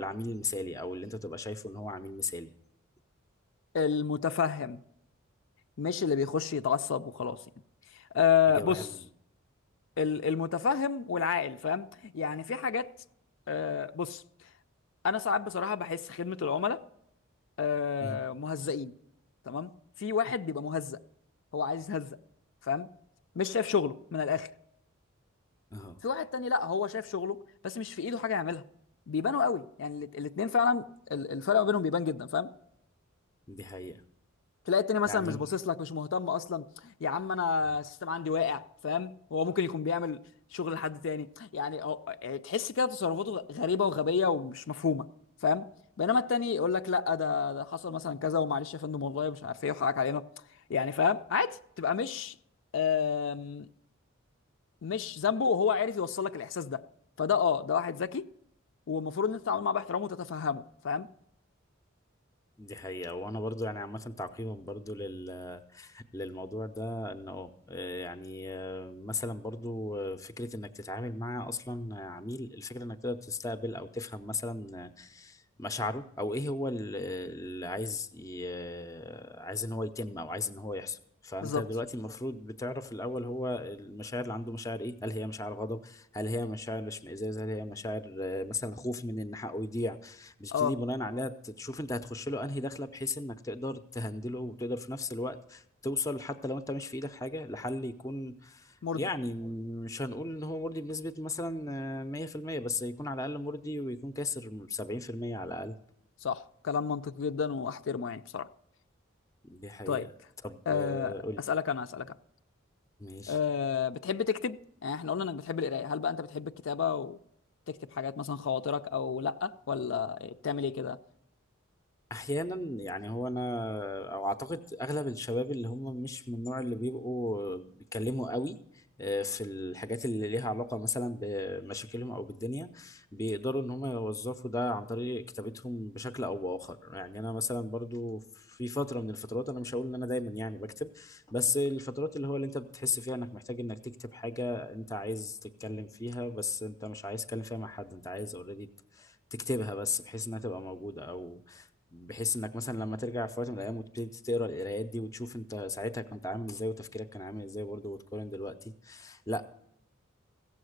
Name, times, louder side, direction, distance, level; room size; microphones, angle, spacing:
voice 1, 0.0-2.5 8.5-9.0 18.0-18.2 25.7-26.0 33.5-34.0 35.1-35.4 37.7-37.8 62.6-81.0 81.2-105.8 109.4-110.1 110.4-111.4 113.0-113.4 122.1-148.7 148.9-159.5, left 1 dB, 15° left, 0.5 m, -36 dB
voice 2, 3.7-4.8 5.8-7.4 8.1-8.9 10.0-12.9 13.5-14.2 15.0-16.9 17.6-18.9 19.5-19.7 20.0-21.0 21.5-22.2 22.7-22.9 23.4-24.5 26.0-27.4 27.6-28.6 29.1-32.5 34.7-40.2 40.5-45.1 45.4-45.7 46.0-50.3 50.7-52.3 52.7-53.7 54.8-56.9 57.2-58.3 58.9-61.1 81.4-81.6 90.5-90.7 98.8-99.1 106.2-108.5 109.9-110.1 110.7-111.2 111.5-112.1 113.3-117.2 117.7-121.0, left 6 dB, 65° left, 0.4 m, -30 dB
16.0 x 7.3 x 6.4 m
head